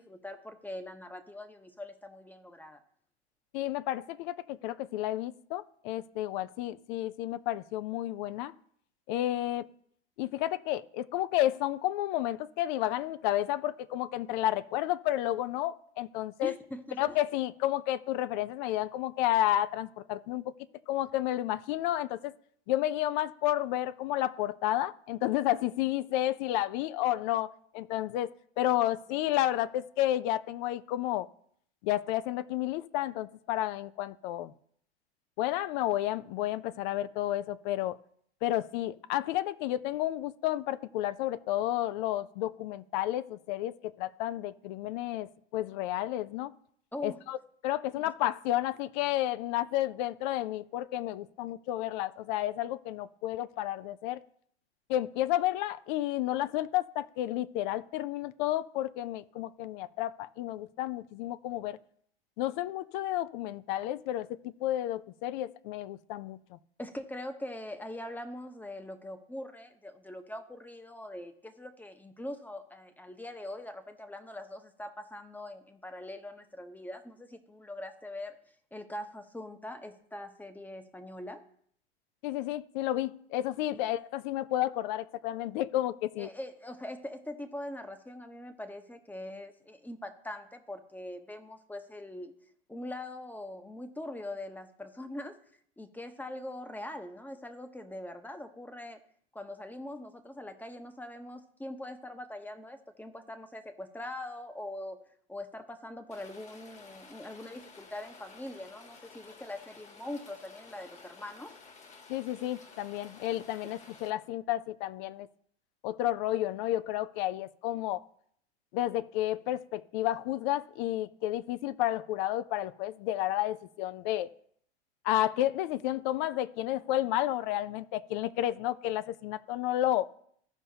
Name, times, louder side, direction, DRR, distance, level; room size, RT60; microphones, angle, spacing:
voice 1, 0.0-2.8 16.4-17.2 46.9-47.3 47.9-48.0 66.8-78.4 78.7-81.4 83.7-83.8 86.2-92.3 92.7-95.4 95.8-99.0 99.3-105.0 105.3-111.6, left 1 dB, 5° left, 9 dB, 1.0 m, -42 dB
voice 2, 3.5-8.5 9.1-9.7 10.2-16.5 17.0-20.5 20.9-22.3 22.7-28.3 28.6-31.3 31.8-34.5 35.4-38.0 38.4-46.5 47.0-47.4 47.6-54.2 54.9-61.8 62.4-66.6 82.2-86.3 112.1-115.3 115.8-118.0 118.7-124.3 125.0-130.1, left 14 dB, 45° left, 16 dB, 0.5 m, -31 dB
Rain, 106.1-114.1, left 4 dB, 20° left, 1.4 m, -53 dB
15.5 x 5.4 x 2.8 m, 0.63 s
hypercardioid pair, 100°, 32 cm